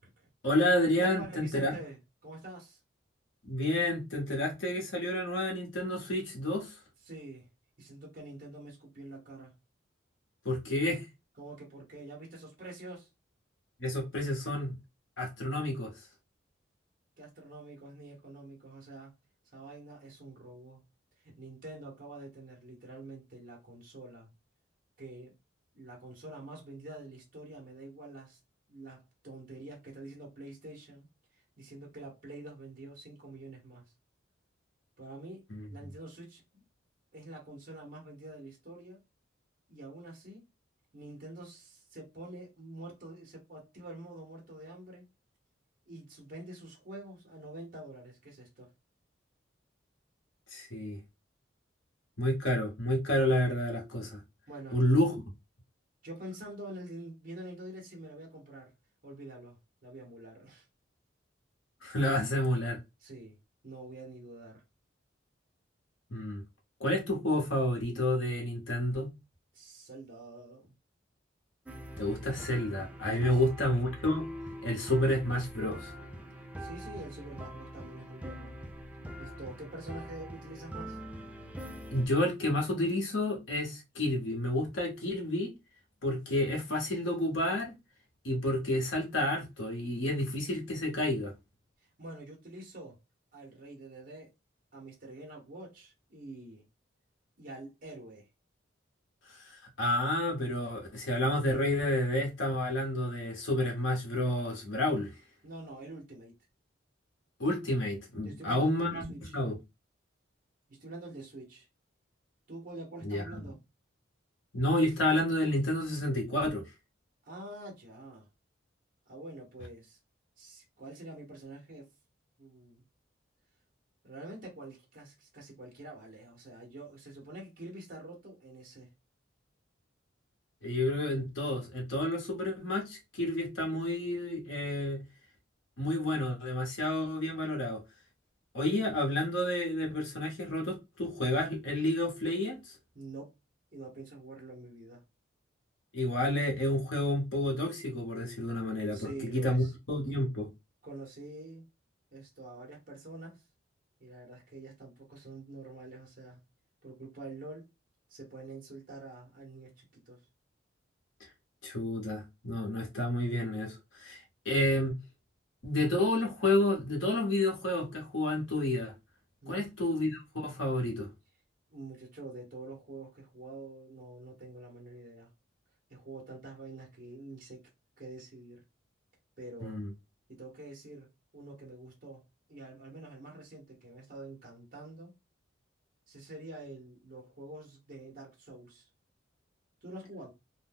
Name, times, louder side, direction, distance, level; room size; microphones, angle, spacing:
voice 1, 0.4-1.8 3.4-6.7 10.4-11.0 13.8-14.7 15.2-15.9 35.5-35.7 50.5-51.0 52.2-54.2 54.7-55.1 61.8-62.8 66.1-66.4 66.8-69.1 72.0-74.3 74.6-75.9 81.9-85.5 86.0-87.7 88.2-91.3 99.5-105.1 107.4-109.6 113.0-113.2 114.5-116.6 130.6-135.0 135.8-137.8 138.5-142.6 145.9-150.5 161.6-164.2 164.4-165.0 165.6-168.9 169.5-171.1 179.6-179.9, left 1 dB, 80° left, 1.0 m, -30 dB
voice 2, 1.0-2.8 7.0-7.5 7.8-9.5 11.4-13.1 17.2-19.1 19.5-20.8 21.2-24.3 25.0-25.3 25.7-28.4 28.7-31.1 31.3-33.8 35.0-36.6 37.1-39.0 39.7-40.4 40.9-45.1 45.9-48.7 54.5-54.8 56.0-58.7 59.0-60.7 63.0-63.4 63.6-64.6 69.5-70.7 73.2-73.5 76.6-78.5 79.2-81.0 91.8-93.0 93.3-94.3 94.7-96.6 97.4-98.3 105.4-106.3 108.2-109.4 110.7-111.7 112.5-113.6 117.2-118.3 119.1-120.0 120.4-121.9 122.4-122.8 124.0-128.9 142.9-143.3 143.7-145.0 148.9-149.7 150.8-151.6 152.1-153.4 154.0-156.4 156.8-157.6 158.1-160.2 169.4-169.7 171.7-175.3 175.9-177.6 178.0-178.6 179.4-179.8 180.3-181.1 181.3-182.2 182.5-185.1 186.1-188.9 189.8-190.3, right 2 dB, 45° right, 1.0 m, -46 dB
sound 1, 71.7-82.1, equal, 5° right, 0.3 m, -43 dB
2.6 x 2.2 x 3.5 m
head